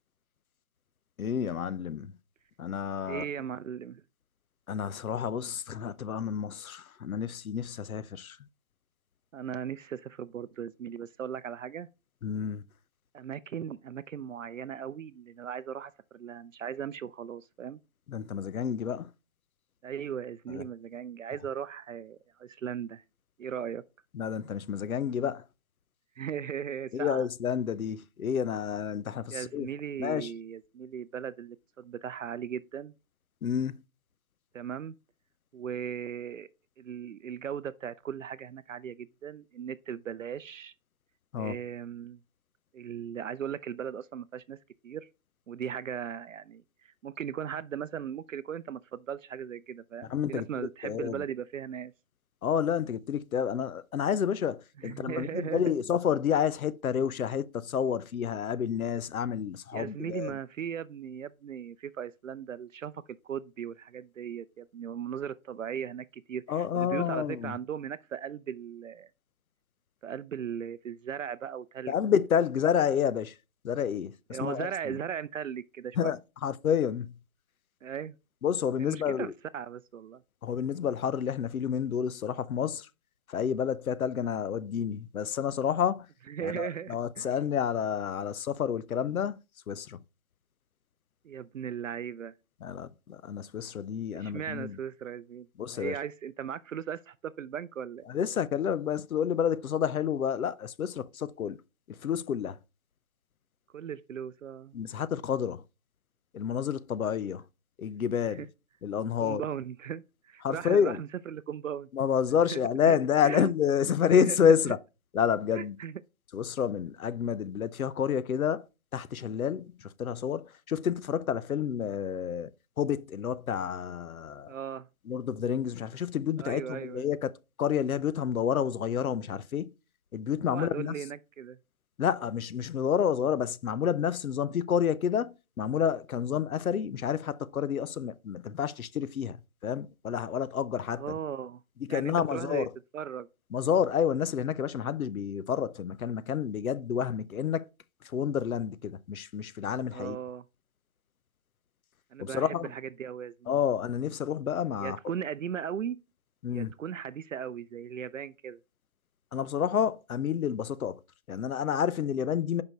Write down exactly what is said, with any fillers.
ايه يا معلم. انا ايه يا معلم. انا صراحة بص اتخنقت بقى من مصر. انا نفسي نفسي اسافر. انا نفسي اسافر برضه يا زميلي، بس اقول لك على حاجه. امم اماكن اماكن معينه قوي اللي انا عايز اروح اسافر لها، مش عايز امشي وخلاص، فاهم؟ ده انت مزاجنجي بقى. ايوه يا زميلي، ده مزاجنج عايز اروح آه، ايسلندا. ايه رايك؟ لا ده انت مش مزاجنجي بقى. ايه يا ساعه. ايسلندا دي؟ ايه انا انت احنا في يا الصيف. زميلي ماشي. يا زميلي بلد الاقتصاد بتاعها عالي جدا. امم تمام. والجوده بتاعت كل حاجه هناك عاليه جدا، النت ببلاش. اه. آم، ال- عايز اقول لك البلد اصلا ما فيهاش ناس كتير، ودي حاجه يعني. ممكن يكون حد مثلا، ممكن يكون انت ما تفضلش حاجه زي كده، يا فاهم؟ عم في انت ناس جبت لي ما بتحب اكتئاب. البلد يبقى فيها ناس. اه لا انت جبت لي اكتئاب. انا انا عايز يا باشا. انت لما بيجي في بالي سفر دي عايز حتة روشة، حتة اتصور فيها، اقابل ناس، اعمل يا صحاب زميلي جداد. ما في يا ابني يا ابني في في ايسلندا الشفق القطبي والحاجات ديت يا ابني، والمناظر الطبيعيه هناك كتير. اه البيوت على فكره اه. عندهم هناك في قلب ال... في قلب ال... في الزرع بقى في وتلج. قلب التلج زرع ايه يا باشا؟ زرع ايه هو اسمها إيه زرع اصلا؟ زرع متلج كده شويه. حرفيا. ايوه. بص هو بالنسبه المشكله في السقعه بس والله. هو بالنسبه للحر اللي احنا فيه اليومين دول الصراحه في مصر، في اي بلد فيها تلج انا وديني. بس انا صراحه يعني لو لو هتسالني على على السفر والكلام ده، سويسرا. يا ابن اللعيبه. لا لا لا، انا سويسرا دي انا اشمعنى مجنون. سويسرا يا زميلي؟ بص يا ايه، باشا، عايز انت معاك فلوس عايز تحطها في البنك ولا ايه؟ انا لسه هكلمك بس تقول لي بلد اقتصادها حلو بقى. لا سويسرا اقتصاد كله، الفلوس كلها، كل الفلوس اه. المساحات الخضراء، المناظر الطبيعيه، الجبال، الانهار. كومباوند. راح راح حرفيا. مسافر لكومباوند. ما بهزرش، اعلان ده اعلان سفريه سويسرا. لا لا بجد. سويسرا من اجمد البلاد. فيها قريه كده تحت شلال، شفت لها صور. شفت انت اتفرجت على فيلم آه، هوبيت اللي هو بتاع اه. لورد اوف ذا رينجز؟ مش عارف إيه. شفت البيوت ايوه بتاعتهم ايوه. اللي هي كانت قريه اللي هي بيوتها مدوره وصغيره ومش عارف ايه. البيوت هم معموله قالوا لي بنفس. هناك كده. لا مش مش مدوره وصغيره، بس معموله بنفس نظام في قريه كده، معموله كنظام اثري. مش عارف حتى القريه دي اصلا ما ما تنفعش تشتري فيها، فاهم؟ ولا ولا تأجر حتى. اه دي يعني انت كأنها تروح مزار. تتفرج. مزار ايوه. الناس اللي هناك يا باشا ما حدش بيفرط في المكان. المكان بجد وهم كأنك في وندرلاند كده، مش مش في العالم الحقيقي. اه انا بحب وبصراحة الحاجات دي قوي يا زميلي. اه انا نفسي اروح بقى يا مع حب. تكون قديمه قوي، يا مم. تكون حديثه قوي زي اليابان كده. انا بصراحة اميل للبساطة اكتر. يعني انا انا عارف ان اليابان دي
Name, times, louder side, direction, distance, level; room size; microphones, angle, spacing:
voice 1, 1.2-2.1 2.6-3.2 4.7-8.4 12.2-12.6 18.1-19.1 20.5-20.6 24.1-25.4 26.9-29.7 30.0-30.3 33.4-33.8 41.3-41.6 50.1-51.2 52.4-60.4 66.5-67.5 71.9-73.3 73.6-75.0 76.0-77.1 78.4-79.3 80.4-82.9 83.3-86.1 86.4-89.4 89.7-90.0 92.6-94.8 95.6-95.9 98.1-101.6 101.9-102.6 104.7-105.6 106.3-107.4 107.8-108.5 108.8-109.4 110.4-111.0 111.9-114.8 115.1-115.8 116.3-118.7 118.9-122.5 122.8-124.5 125.1-127.3 127.6-129.7 130.1-131.0 132.0-141.2 141.9-142.7 143.5-147.6 148.0-150.2 152.2-152.7 153.5-155.0 156.4-156.7 159.3-161.0 161.3-162.6, left 8 dB, 85° left, 0.7 m, -29 dB
voice 2, 3.1-4.0 9.3-11.9 13.1-17.8 19.8-23.0 23.4-23.8 26.2-27.3 29.3-32.9 34.5-34.9 35.5-36.5 36.8-40.7 41.4-42.2 42.7-44.6 44.8-45.1 45.5-51.9 54.8-55.7 59.7-69.1 70.0-71.9 74.3-76.1 77.8-78.2 78.8-79.3 79.5-80.2 86.3-87.3 91.2-92.3 94.1-95.5 95.7-98.1 103.7-104.7 108.3-108.5 109.2-111.9 112.4-113.0 113.2-113.5 113.9-114.7 115.5-116.0 124.5-124.9 126.4-127.0 130.5-131.6 141.0-141.6 141.9-142.7 142.9-143.3 149.9-150.4 152.1-153.6 154.8-156.0 156.5-158.6, right 8 dB, 70° right, 0.5 m, -38 dB
6.3 x 5.3 x 3.9 m
hypercardioid pair, 175°, 41 cm